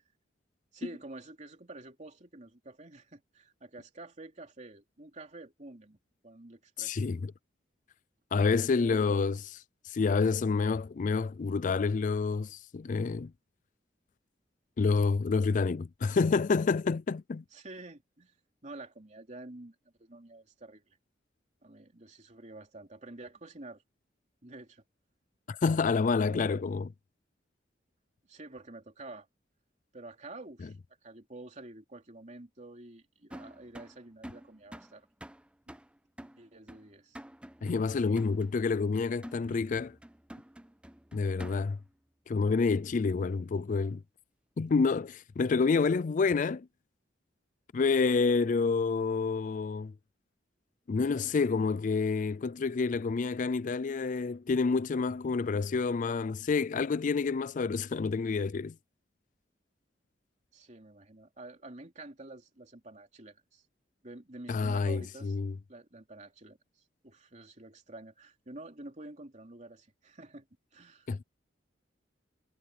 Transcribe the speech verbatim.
Sí, como eso, que eso que parece postre, que no es un café. Acá es café, café. Un café, pum, le ponen el expreso. Sí, a veces los, sí, a veces son medio, medio brutales los, eh, los, los británicos. Sí, no, la comida allá en, en Reino Unido es terrible. A mí, yo sí sufrí bastante. Aprendí a cocinar, de hecho. A la mala, claro, como... Sí, porque me tocaba. Pero acá, uff, acá yo puedo salir en cualquier momento y ir a, ir a desayunar y la comida va a estar diez de diez. A mí me pasa lo mismo, encuentro que la comida acá es tan rica, de verdad, que uno viene de Chile igual un poco. el- No, nuestra comida igual es buena, pero no lo sé, como que encuentro que la comida acá en Italia eh, tiene mucha más como preparación, más, no sé, algo tiene que es más sabrosa, no tengo idea de qué es. Sí, me imagino. A, a mí me encantan las, las empanadas chilenas. De, de mis comidas Ay, favoritas, sí. la, la empanada chilenas. Uf, eso sí lo extraño. Yo no, yo no he podido encontrar un lugar así.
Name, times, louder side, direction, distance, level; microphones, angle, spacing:
voice 1, 0.7-7.0 8.6-9.3 17.5-21.0 21.6-23.8 24.4-24.8 26.2-26.7 28.2-29.3 29.9-30.8 31.0-35.1 35.7-35.8 36.2-37.2 39.5-39.8 60.5-63.6 64.0-65.4 65.7-70.5 70.7-71.1, right 2 dB, 40° right, 3.1 m, -49 dB
voice 2, 6.8-7.3 8.3-9.4 9.8-13.3 14.8-17.4 25.5-26.9 37.6-39.9 41.1-41.8 42.3-44.0 44.6-46.7 47.7-49.9 50.9-58.8 64.5-65.5 71.1-71.2, left 4 dB, 45° left, 0.4 m, -28 dB
sound 1, 33.3-41.9, right 1 dB, 5° right, 0.8 m, -50 dB
head